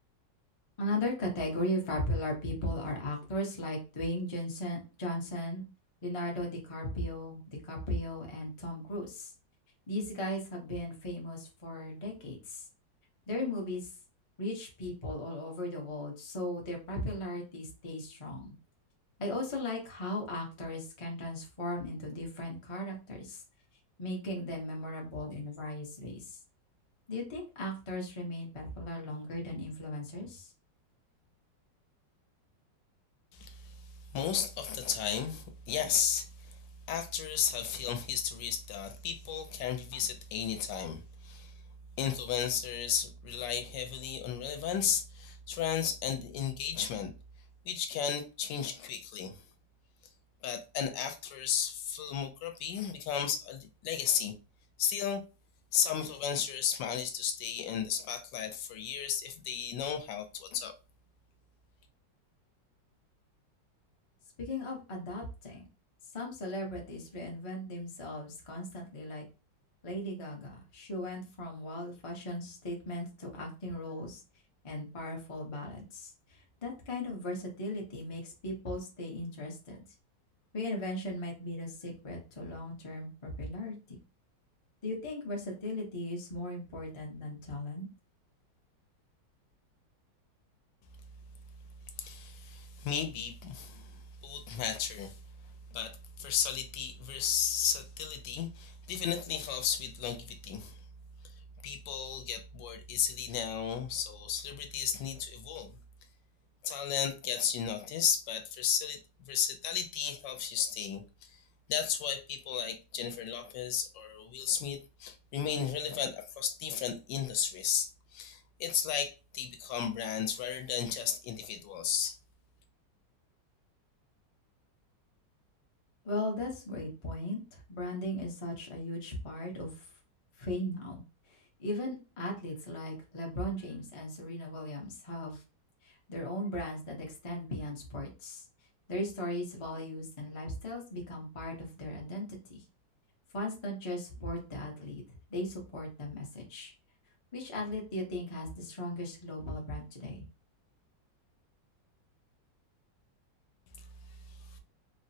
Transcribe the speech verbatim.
Another category of popular people are actors like Dwayne Johnson, Johnson, Leonardo DiCaprio, DiCaprio, and Tom Cruise. These guys have been famous for decades. Their movies reach people all over the world, so their popularity stays strong. I also like how actors can transform into different characters, making them memorable in various ways. Do you think actors remain popular longer than influencers? Most of the time, yes. Actors have film histories that people can revisit anytime. Influencers rely heavily on relevance, trends, and engagement, which can change quickly. But an actor's filmography becomes a legacy. Still, some influencers manage to stay in the spotlight for years if they know how to adapt. Speaking of adapting, some celebrities reinvent themselves constantly, like Lady Gaga. She went from wild fashion statements to acting roles and powerful ballads. That kind of versatility makes people stay interested. Reinvention might be the secret to long term popularity. Do you think versatility is more important than talent? Maybe both matter, but versatility, versatility definitely helps with longevity. People get bored easily now, so celebrities need to evolve. Talent gets you noticed, but versali- versatility helps you stay. That's why people like Jennifer Lopez or Will Smith remain relevant across different industries. It's like they become brands rather than just individuals. Well, that's a great point. Branding is such a huge part of fame now. Even athletes like LeBron James and Serena Williams have their own brands that extend beyond sports. Their stories, values, and lifestyles become part of their identity. Fans don't just support the athlete, they support the message. Which athlete do you think has the strongest global brand today?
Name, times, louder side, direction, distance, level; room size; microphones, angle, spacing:
voice 1, 0.8-5.6 6.0-9.3 9.9-12.6 13.3-13.9 14.4-18.5 19.2-23.4 24.0-26.4 27.1-30.5 64.4-65.7 66.1-69.2 69.8-74.2 74.6-76.1 76.6-79.8 80.5-84.0 84.8-87.9 126.0-129.7 130.4-131.0 131.6-135.4 135.8-138.4 138.9-142.6 143.3-145.0 145.3-146.7 147.3-150.2, left 1 dB, 50° left, 0.3 m, -37 dB
voice 2, 33.3-36.6 36.9-41.5 42.0-47.1 47.7-49.4 50.4-54.3 54.8-55.2 55.7-60.7 92.0-95.2 95.7-100.8 101.6-105.7 106.6-109.0 109.3-111.4 111.7-122.2 154.3-154.6, left 8 dB, 80° left, 1.2 m, -34 dB
3.7 x 2.0 x 2.6 m
omnidirectional pair, 2.0 m